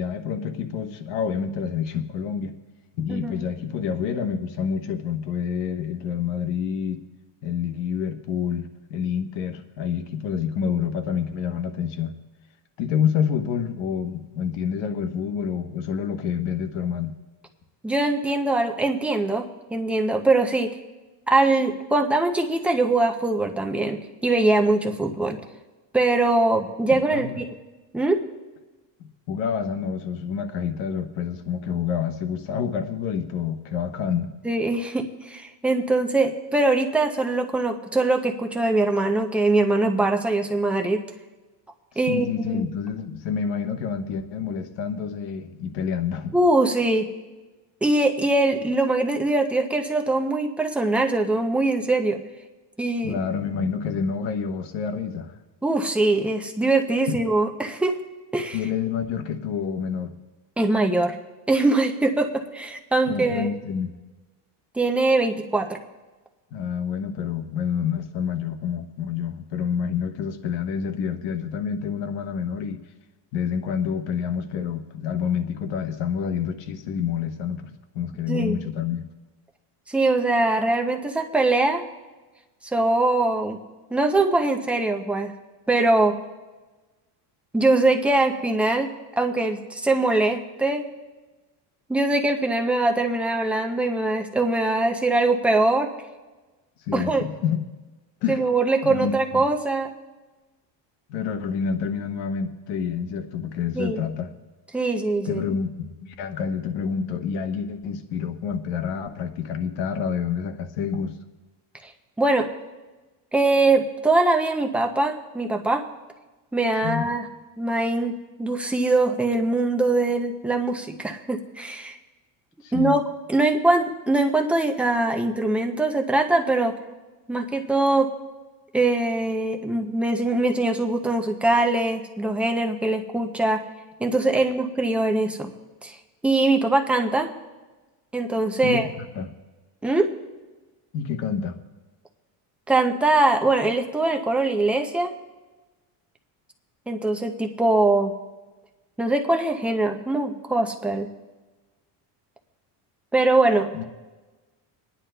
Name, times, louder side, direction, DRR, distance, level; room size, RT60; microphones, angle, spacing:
voice 1, 0.0-2.5 3.0-7.0 7.4-12.1 12.8-17.1 26.9-27.4 29.0-34.3 42.1-46.3 53.0-55.3 57.1-57.2 58.5-60.1 63.1-63.9 66.5-72.8 73.3-79.0 96.9-97.6 98.2-98.4 98.8-99.4 101.1-104.3 105.2-111.1 116.8-117.1 122.6-122.9 138.6-139.3 140.9-141.6 153.7-153.8, left 7 dB, 70° left, 6 dB, 1.1 m, -28 dB
voice 2, 3.1-3.4 17.8-20.7 21.3-25.4 25.9-27.4 27.9-28.2 34.4-41.0 42.0-42.6 46.3-47.1 47.8-52.2 52.8-53.2 55.6-58.0 58.3-58.6 60.6-61.2 61.5-63.5 64.8-65.8 78.3-78.6 79.9-81.8 82.7-83.6 83.9-85.3 85.7-86.2 87.5-88.9 89.2-90.9 91.9-95.9 96.9-97.2 98.3-99.9 103.7-104.1 104.7-105.4 111.8-111.9 112.2-112.5 113.3-115.8 116.5-117.3 117.6-122.0 122.7-123.0 123.3-126.7 127.3-128.1 128.7-133.6 134.0-135.5 135.8-136.0 136.2-137.3 138.1-138.9 139.8-140.1 142.7-145.1 146.9-148.1 149.0-151.1 153.1-153.7, right 2 dB, 5° right, 3 dB, 0.4 m, -22 dB
29.5 x 10.0 x 2.2 m, 1.2 s
cardioid pair, 165°, 45 cm